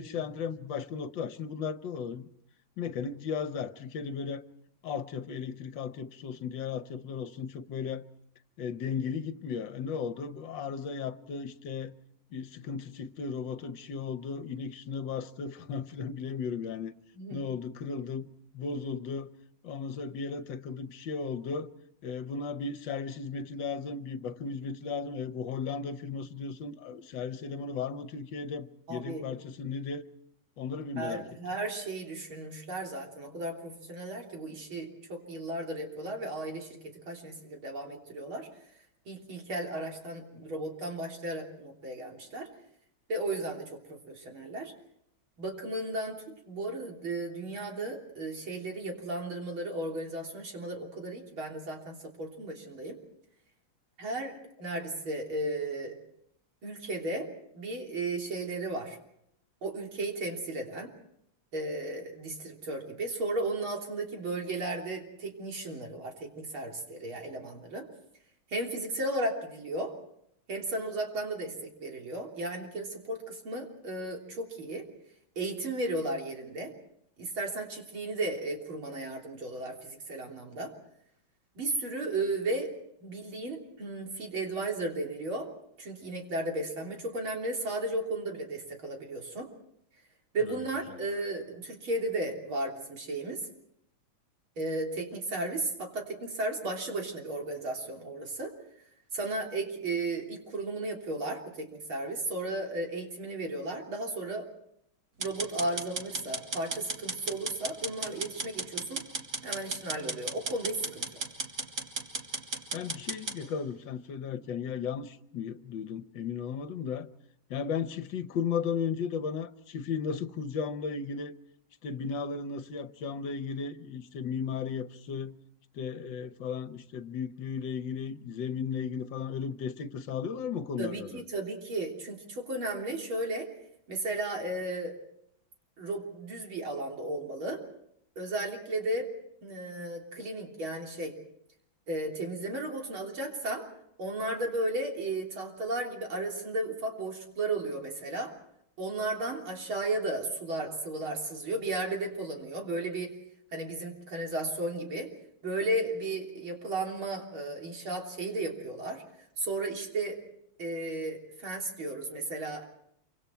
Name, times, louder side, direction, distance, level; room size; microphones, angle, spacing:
voice 1, 0.0-2.3 2.8-4.4 4.8-8.0 8.6-11.9 12.3-16.9 17.3-18.3 18.5-19.3 19.6-21.7 22.0-30.0 30.6-31.3 112.7-117.1 117.5-121.3 121.8-125.3 125.7-131.2, left 6 dB, 65° left, 1.7 m, -35 dB
voice 2, 28.9-29.3 31.0-38.5 39.1-42.5 43.1-44.7 45.4-53.0 54.0-56.0 56.6-57.3 57.5-59.0 59.6-60.9 61.5-67.9 68.5-69.9 70.5-74.9 75.4-76.7 77.2-80.7 81.6-82.7 83.0-85.5 85.8-89.5 90.3-93.4 94.6-98.5 99.1-104.5 105.2-109.0 109.4-111.2 130.8-133.5 133.9-135.0 135.8-137.6 138.2-139.1 139.4-141.1 141.9-143.7 144.0-148.3 148.8-153.1 153.5-155.1 155.4-159.0 159.4-160.2 160.6-162.7, right 2 dB, 75° right, 4.2 m, -34 dB
sound 1, 105.2-113.4, right 3 dB, 45° right, 3.3 m, -35 dB
27.5 x 25.5 x 4.5 m
omnidirectional pair, 2.2 m